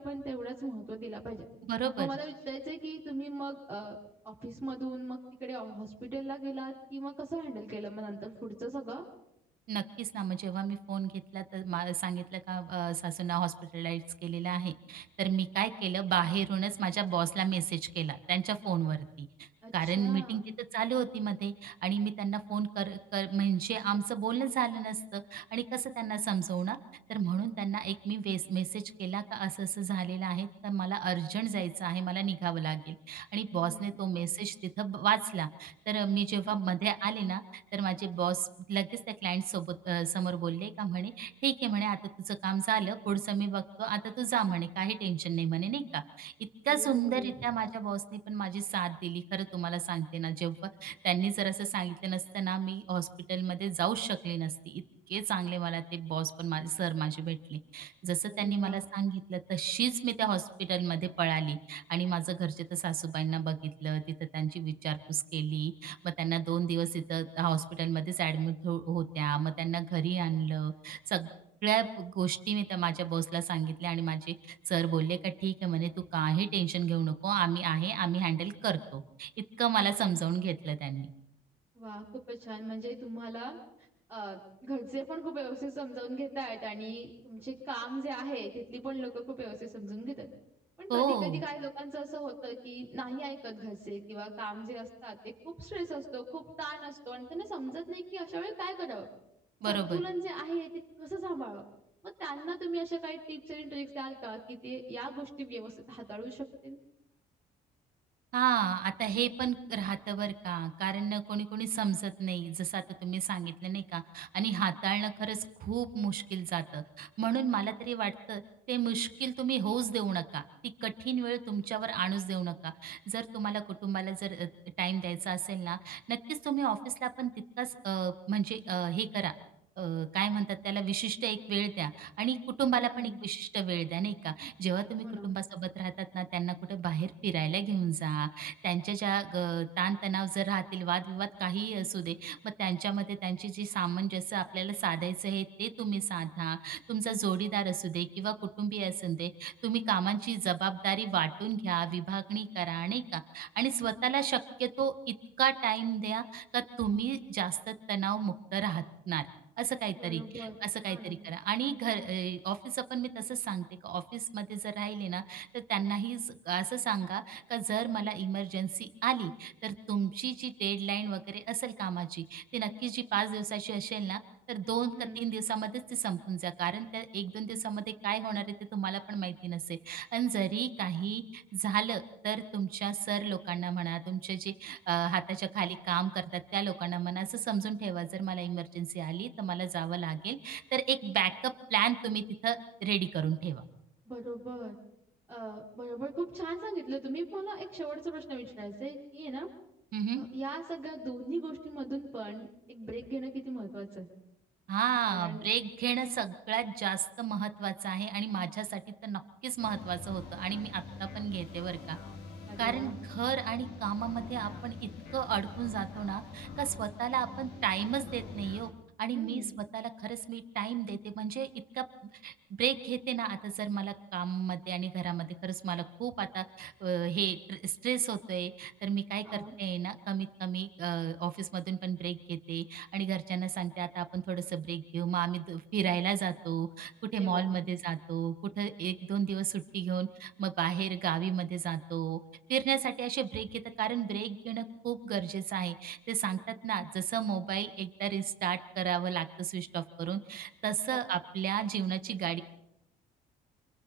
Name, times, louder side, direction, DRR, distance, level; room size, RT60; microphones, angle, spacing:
voice 1, 0.0-1.5 2.0-4.0 4.2-9.0 19.6-20.4 33.6-34.0 36.4-36.6 46.7-47.3 58.2-58.8 79.8-80.1 81.7-83.6 84.1-90.3 90.8-95.2 95.4-99.1 99.6-100.7 101.0-101.6 102.2-106.8 132.7-133.2 135.0-135.3 160.0-160.5 160.9-161.2 174.9-175.2 194.0-194.7 195.3-199.5 200.1-204.1 205.0-205.5 212.5-213.0 219.1-219.5 229.2-229.5 237.2-237.6 250.9-251.0, right 2 dB, 15° right, -6 dB, 4.6 m, -39 dB
voice 2, 1.7-2.1 9.7-19.5 19.7-20.4 20.7-26.8 27.1-42.0 42.3-46.3 46.6-64.0 64.3-71.3 71.6-79.3 79.6-81.1 90.9-91.4 99.6-100.0 108.3-118.4 118.7-120.4 120.8-124.5 124.8-127.3 127.6-129.3 129.8-159.3 159.6-174.2 174.5-193.6 199.9-200.2 204.7-212.0 212.6-218.7 219.0-221.5 221.7-221.8 222.2-242.2 242.5-252.4, right 9 dB, 60° right, 10 dB, 1.6 m, -32 dB
sound 1, 209.6-218.7, left 4 dB, 70° left, 3.6 m, -45 dB
27.5 x 23.5 x 4.2 m, 0.79 s
cardioid pair, 110°, 17 cm